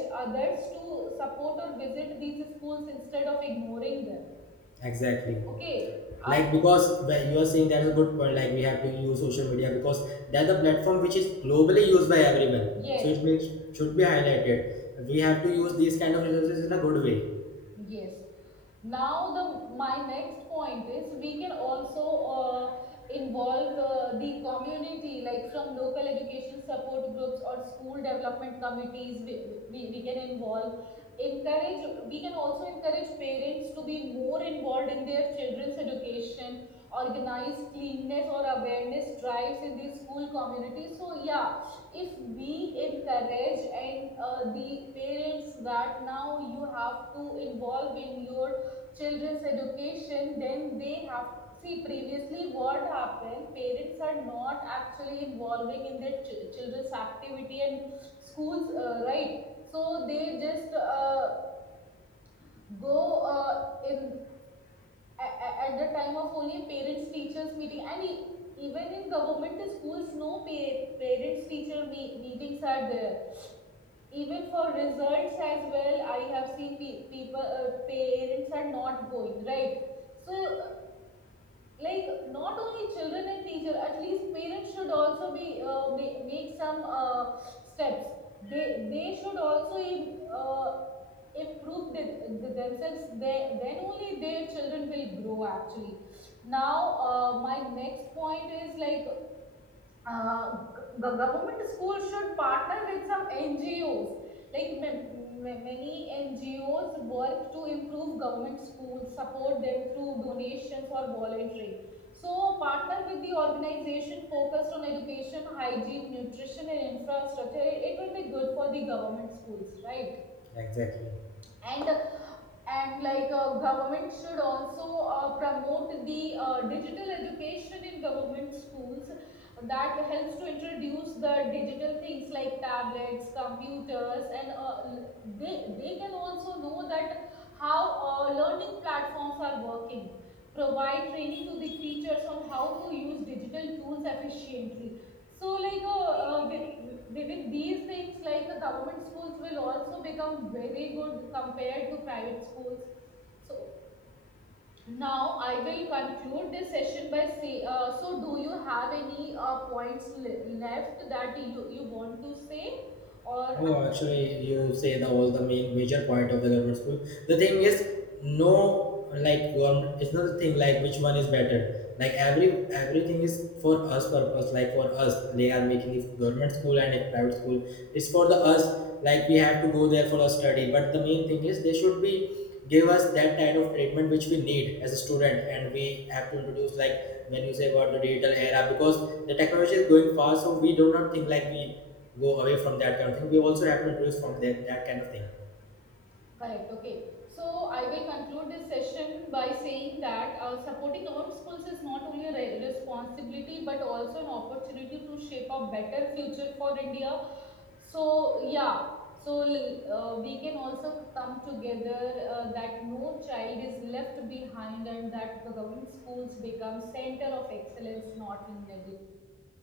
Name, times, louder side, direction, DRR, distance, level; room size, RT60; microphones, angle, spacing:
voice 1, 0.0-4.3 5.6-5.9 6.2-6.4 12.8-13.1 17.8-18.2 18.8-30.7 31.2-36.6 36.9-51.3 51.6-59.3 59.7-61.4 62.4-64.2 65.2-68.2 68.6-73.5 74.1-79.7 80.2-80.7 81.8-88.0 88.4-90.8 91.3-99.1 100.0-104.1 104.5-111.7 112.1-120.1 121.6-122.4 122.7-129.0 129.3-140.1 140.5-144.9 145.4-152.8 153.5-153.7 154.9-162.7 163.2-163.7 196.4-197.0 197.3-207.6 207.8-208.8 209.2-218.9, left 1 dB, 10° right, -1 dB, 1.6 m, -33 dB
voice 2, 4.8-5.4 6.3-12.7 13.0-13.4 13.7-14.6 15.0-17.2 80.3-80.5 88.5-88.7 120.5-121.2 141.7-141.9 163.6-167.8 168.2-168.8 169.1-171.7 172.0-173.4 173.6-178.7 179.0-182.2 182.6-187.0 187.3-189.0 189.3-191.7 192.2-195.3, left 2 dB, 40° left, 3 dB, 0.5 m, -25 dB
9.6 x 9.1 x 2.4 m, 1.3 s
head